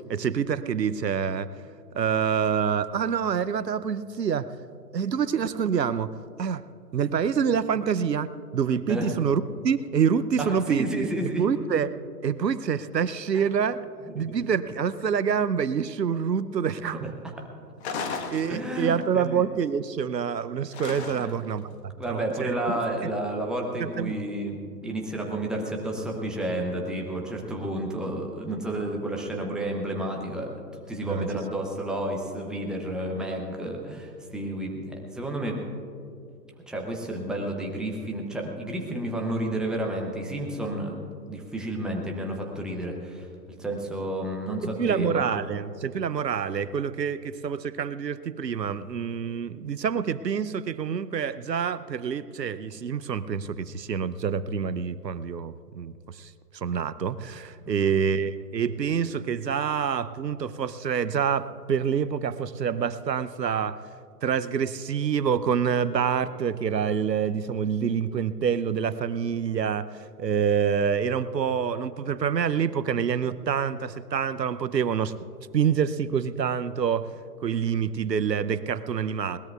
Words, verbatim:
E c'è Peter che dice, uh, ah no, è arrivata la polizia, e dove ci nascondiamo? Ah, nel paese della fantasia, dove i peti sono rutti e i rutti sono ah, peti. Sì, sì, sì, e, poi c'è, e poi c'è sta scena di Peter che alza la gamba e gli esce un rutto dal collo. E, e apre la bocca e gli esce una, una scorezza dalla bocca. No, vabbè, pure la, la, la volta in cui iniziano a vomitarsi addosso a vicenda, tipo a un certo punto, non so se quella scena pure è emblematica, tutti si vomitano addosso, Lois, Peter, Meg, Stewie. Secondo me, cioè, questo è il bello dei Griffin, cioè i Griffin mi fanno ridere veramente, i Simpson difficilmente mi hanno fatto ridere. Senso, non so, c'è più la morale, c'è più la morale, quello che, che stavo cercando di dirti prima. Mm, diciamo che penso che comunque già per le, cioè i Simpson penso che ci siano già da prima di quando io mm, sono nato e, e penso che già appunto fosse già per l'epoca fosse abbastanza trasgressivo, con Bart che era il, diciamo, il delinquentello della famiglia, eh, era un po', non, per me all'epoca negli anni ottanta settanta non potevano spingersi così tanto coi limiti del, del cartone animato.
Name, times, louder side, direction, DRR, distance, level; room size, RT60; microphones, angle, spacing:
voice 1, 0.1-1.5 1.9-4.5 4.9-6.6 6.9-13.8 14.1-17.1 18.3-23.1 23.8-24.2 31.1-31.3 44.6-63.8 64.2-75.2 75.5-77.1 77.4-79.4, right 7 dB, 85° right, 14 dB, 0.7 m, -27 dB
voice 2, 10.4-11.5 13.3-13.4 16.8-17.0 17.2-17.3 18.5-19.5 21.1-21.3 22.0-35.6 36.7-40.9 41.3-43.3 43.6-45.3 57.7-57.9, right 1 dB, ahead, 0 dB, 0.6 m, -31 dB
sound 1, 17.8-19.0 20.7-21.5, left 4 dB, 40° left, 1.4 m, -34 dB
21.0 x 19.5 x 2.4 m, 2.4 s
figure-of-eight pair, 120°, 48 cm